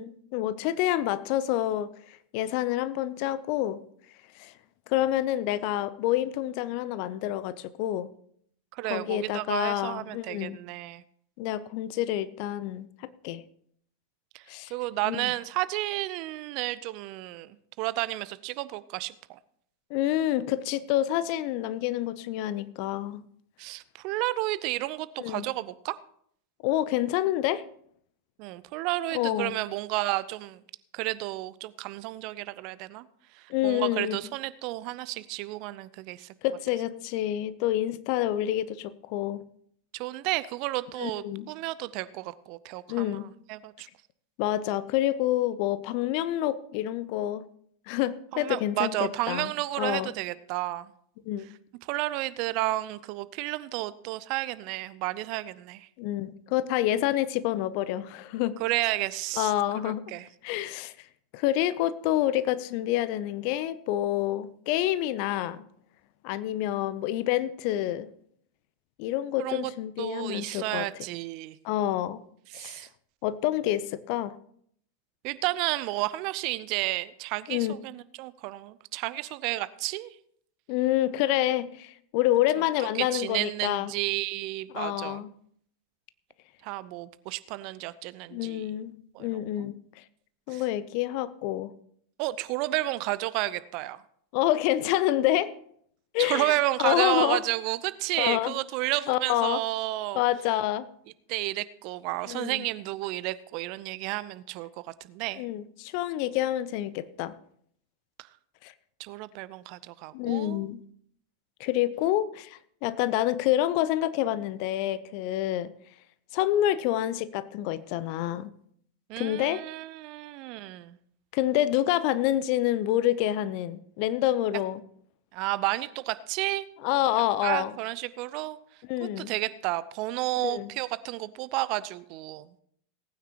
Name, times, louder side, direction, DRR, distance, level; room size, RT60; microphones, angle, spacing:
voice 1, 0.0-3.8 4.4-4.5 4.9-8.1 8.9-10.6 11.4-13.4 14.5-14.7 15.1-15.3 19.9-23.2 25.2-25.5 26.6-27.6 29.1-29.5 33.5-34.2 36.4-39.4 41.0-41.5 42.9-43.3 44.4-47.5 47.9-49.5 49.8-50.1 51.3-51.5 56.0-58.6 59.4-60.1 60.4-60.9 61.3-65.7 66.2-68.1 69.0-70.9 71.6-72.2 72.5-72.9 73.2-74.4 77.5-77.8 80.7-83.9 84.7-85.3 88.3-88.9 89.2-89.8 90.5-91.7 94.3-95.5 96.1-96.5 96.8-97.4 98.2-98.5 99.1-99.6 100.1-100.9 102.3-102.6 105.4-107.3 108.6-108.7 110.1-110.8 111.6-115.7 116.3-118.5 119.2-119.6 121.3-124.8 126.8-127.7 128.9-129.3 130.4-130.7, left 13 dB, 50° left, 16 dB, 0.6 m, -28 dB
voice 2, 8.7-11.0 14.3-14.4 14.7-19.4 23.6-26.0 28.4-30.6 30.9-33.1 33.3-36.3 39.9-43.9 48.3-50.9 51.8-55.9 58.6-59.5 59.8-60.3 69.4-69.7 70.0-71.6 72.5-72.9 75.2-80.2 82.8-85.2 86.6-88.7 89.1-89.7 90.5-90.6 92.2-94.0 96.2-100.2 101.3-105.5 108.2-108.3 109.0-110.7 119.1-121.0 125.3-126.7 127.2-128.6 129.0-132.5, right 18 dB, 50° right, 17 dB, 0.6 m, -32 dB
18.5 x 9.3 x 2.9 m, 0.65 s
figure-of-eight pair, 90°, 0 cm